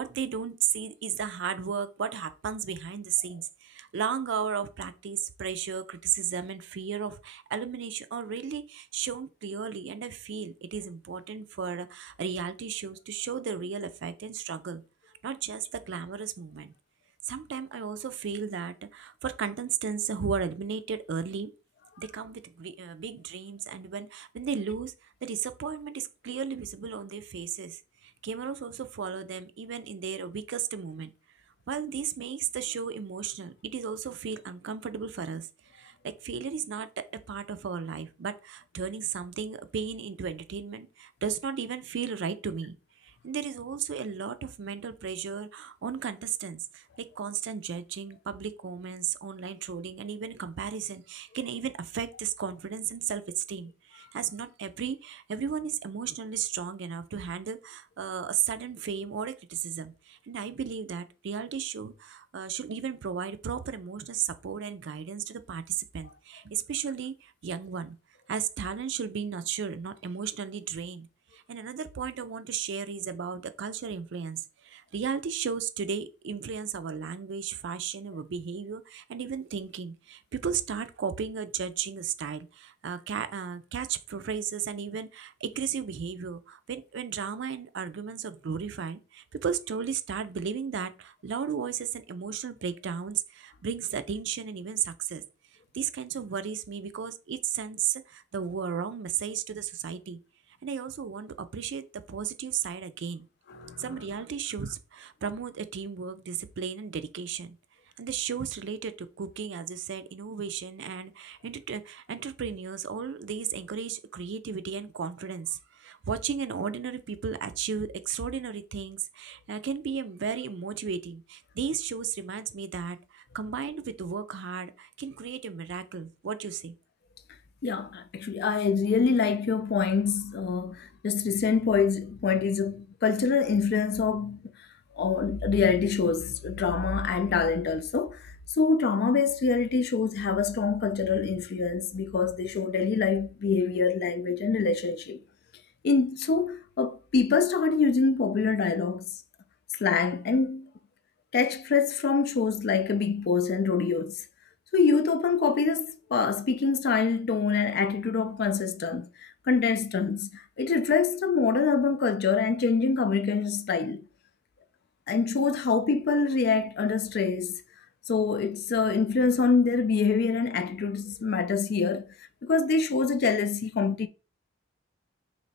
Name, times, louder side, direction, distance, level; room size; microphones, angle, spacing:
voice 1, 0.0-14.8 15.2-16.7 17.3-21.5 22.0-24.9 25.2-31.1 31.7-35.5 35.7-42.7 43.0-68.0 68.3-71.1 71.3-95.2 95.7-100.2 100.6-103.3 103.8-107.6 108.0-126.7, right 7 dB, 65° right, 0.4 m, -34 dB
voice 2, 103.5-104.0 127.6-134.4 135.0-138.2 138.6-145.2 145.8-149.1 149.8-150.7 151.3-154.2 154.7-164.1 165.1-167.6 168.1-172.1 172.4-174.1, left 5 dB, 55° left, 0.4 m, -25 dB
3.2 x 2.9 x 4.0 m
head